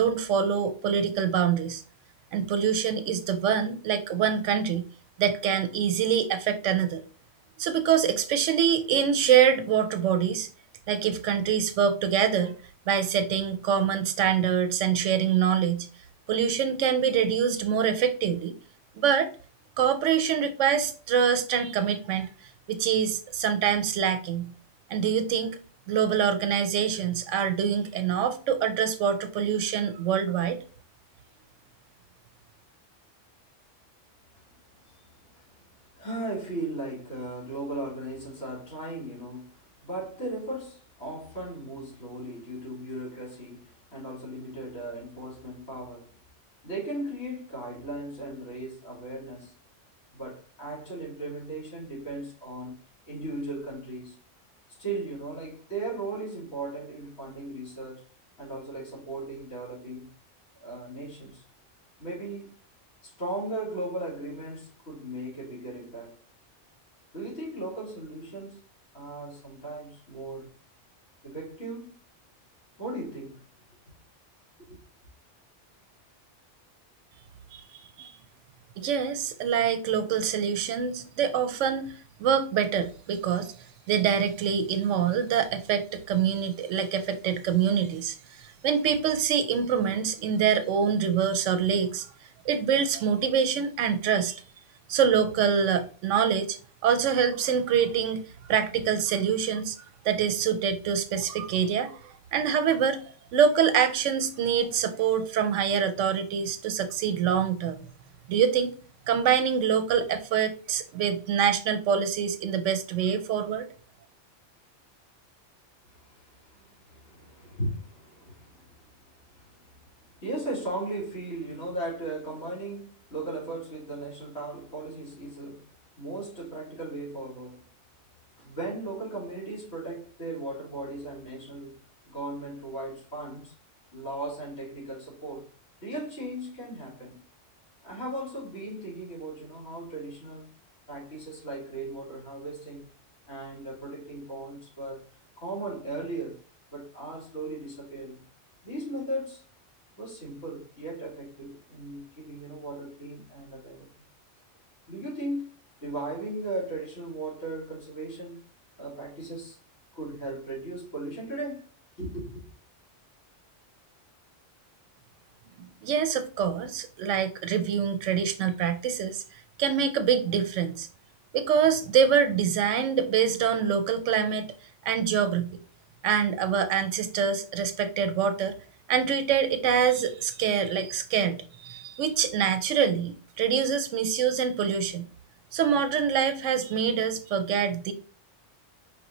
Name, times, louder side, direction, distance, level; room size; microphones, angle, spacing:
voice 1, 0.0-1.8 2.3-4.9 5.2-7.0 7.6-10.5 10.9-12.5 12.9-15.9 16.3-18.6 18.9-19.3 19.8-22.3 22.7-24.5 24.9-25.6 25.9-30.6 77.5-77.6 78.0-78.1 78.8-81.9 82.2-83.5 83.9-92.1 92.4-94.4 94.9-96.6 96.8-99.8 100.0-103.0 103.3-107.9 108.3-108.7 109.1-113.7 165.8-170.9 171.3-174.5 174.8-175.5 176.0-178.6 178.9-185.1 185.5-187.9, right 8 dB, 80° right, 0.9 m, -25 dB
voice 2, 34.8-35.7 35.9-46.2 46.6-49.5 50.1-52.8 53.1-54.2 54.8-58.1 58.4-60.1 60.6-61.5 62.0-62.5 63.0-66.2 67.1-68.6 68.9-70.5 71.2-71.9 72.8-73.5 74.6-74.8 115.9-125.7 126.0-127.7 128.4-133.5 133.9-135.5 135.8-137.2 137.8-140.5 140.9-142.9 143.3-145.1 145.4-146.4 146.7-148.2 148.6-149.4 150.0-154.0 154.9-155.5 155.8-158.4 158.8-159.6 159.9-161.7 162.0-162.5, right 2 dB, 60° left, 2.2 m, -37 dB
4.8 x 3.0 x 2.6 m
omnidirectional pair, 1.2 m